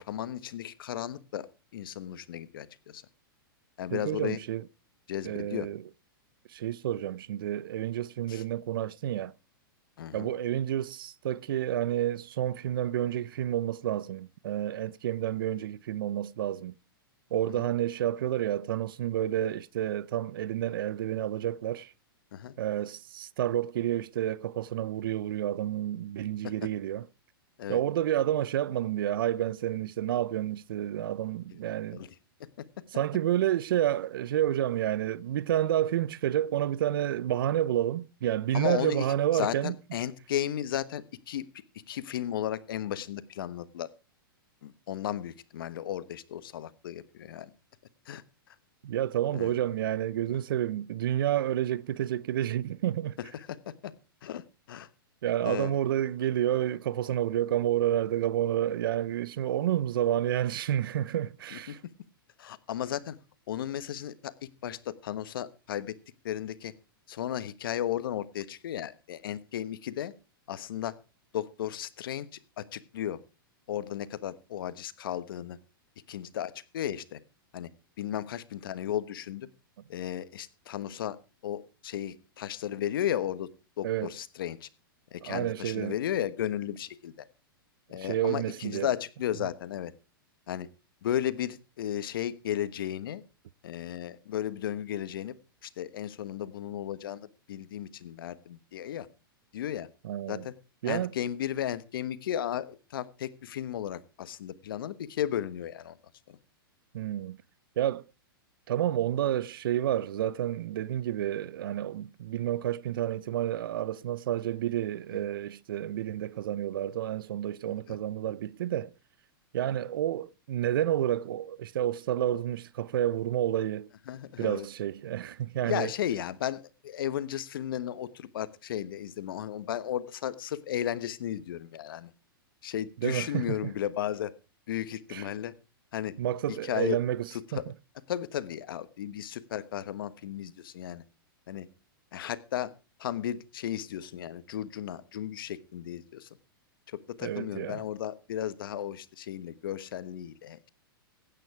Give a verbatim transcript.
Kamanın içindeki karanlık da insanın hoşuna gidiyor açıkçası. Yani Peki biraz hocam orayı şey cezbediyor. e, şeyi soracağım. Şimdi Avengers filmlerinden konu açtın ya. Hı Ya hı. bu Avengers'taki hani son filmden bir önceki film olması lazım. Ee, Endgame'den bir önceki film olması lazım. Hı Orada hı. hani şey yapıyorlar ya Thanos'un böyle işte tam elinden eldiveni alacaklar. Hı hı. Ee, Star-Lord geliyor işte kafasına vuruyor vuruyor adamın bilinci geri geliyor. Ya Evet. orada bir adama şey yapmadım diye. Hay ben senin işte ne yapıyorsun işte adam Geliyor yani kaldı. sanki böyle şey şey hocam yani bir tane daha film çıkacak ona bir tane bahane bulalım. Yani Ama onu binlerce ilk, bahane varken zaten Endgame'i zaten iki, iki film olarak en başında planladılar. Ondan büyük ihtimalle orada işte o salaklığı yapıyor yani. ya tamam da Evet. hocam yani gözünü seveyim. Dünya ölecek, bitecek, gidecek. Yani adam Evet. orada geliyor, kafasına vuruyor. Gamora nerede? Gamora yani şimdi onun zamanı yani şimdi. Ama zaten onun mesajını ta ilk başta Thanos'a kaybettiklerindeki sonra hikaye oradan ortaya çıkıyor ya. E, Endgame ikide aslında Doktor Strange açıklıyor. Orada ne kadar o aciz kaldığını ikincide açıklıyor ya işte. Hani bilmem kaç bin tane yol düşündüm. E, işte Thanos'a o şeyi taşları veriyor ya orada Doktor Evet, Strange. E, kendi aynen taşını şeyde veriyor ya gönüllü bir şekilde. Ee, şeye ama ölmesin ikincide diye. açıklıyor zaten evet. Yani böyle bir e, şey geleceğini, e, böyle bir döngü geleceğini işte en sonunda bunun olacağını bildiğim için verdim diye ya diyor ya. Ha. Zaten Ya Endgame bir ve Endgame iki a- tam tek bir film olarak aslında planlanıp ikiye bölünüyor yani ondan sonra. hmm. Ya tamam onda şey var zaten dediğin gibi hani o bilmem kaç bin tane ihtimal arasında sadece biri e, işte birinde kazanıyorlardı. En sonunda işte onu kazandılar bitti de. Yani o neden olarak o işte o Star-Lord'un işte kafaya vurma olayı biraz Evet. şey Ya yani şey ya ben Avengers filmlerini oturup artık şeyle izlemem. Hani ben orada sa- sırf eğlencesini izliyorum yani hani şey değil mi? düşünmüyorum bile bazen büyük ihtimalle. Hani Maksat hikaye eğlenmek olsun. tuta Ha, tabii tabii ya bir, bir süper kahraman filmi izliyorsun yani. Hani e, hatta tam bir şey izliyorsun yani curcuna, cümbüş şeklinde izliyorsun. Çok da Evet takılmıyorum. Ben ya. orada biraz daha o işte şeyle, görselliğiyle,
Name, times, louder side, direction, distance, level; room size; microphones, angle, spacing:
voice 1, 0.0-1.5 1.7-3.0 3.8-4.4 5.1-5.7 8.3-8.4 10.0-10.3 17.5-17.6 22.3-22.5 27.6-27.8 31.9-32.1 38.5-39.0 39.3-41.5 41.9-43.9 44.6-47.5 48.1-48.2 49.3-49.5 50.3-50.4 53.2-53.9 54.2-54.9 55.4-55.7 61.5-61.9 62.4-63.2 63.5-64.3 64.6-65.9 66.2-66.7 67.1-70.1 70.5-70.9 71.3-73.2 73.7-75.6 76.1-77.2 77.5-77.7 78.0-79.5 79.9-81.2 81.4-83.5 83.8-84.7 85.1-87.1 87.9-89.9 90.5-90.7 91.0-93.2 93.6-95.3 95.6-99.1 99.5-99.9 100.3-100.5 100.8-106.0 106.3-106.4 117.7-118.0 124.1-124.7 125.6-132.1 132.6-134.3 134.7-135.5 135.9-136.1 136.5-137.0 137.3-137.6 138.1-141.0 141.5-141.7 142.1-142.7 143.0-146.3 146.9-150.7, left 11 dB, 70° left, 1.3 m, -34 dB
voice 2, 3.9-4.6 5.2-5.8 6.5-9.3 10.1-16.7 17.3-21.9 22.6-27.1 27.7-32.1 32.9-39.8 48.8-53.2 55.2-61.8 83.8-84.1 85.2-86.0 88.0-88.9 100.0-100.4 100.8-101.1 106.9-107.4 107.8-108.1 108.7-118.9 119.5-123.9 124.4-125.9 133.0-133.7 135.1-135.2 136.2-137.7 147.2-147.8, right 11 dB, 65° right, 0.7 m, -30 dB
15.5 x 9.4 x 4.7 m
hypercardioid pair, 120°, 12 cm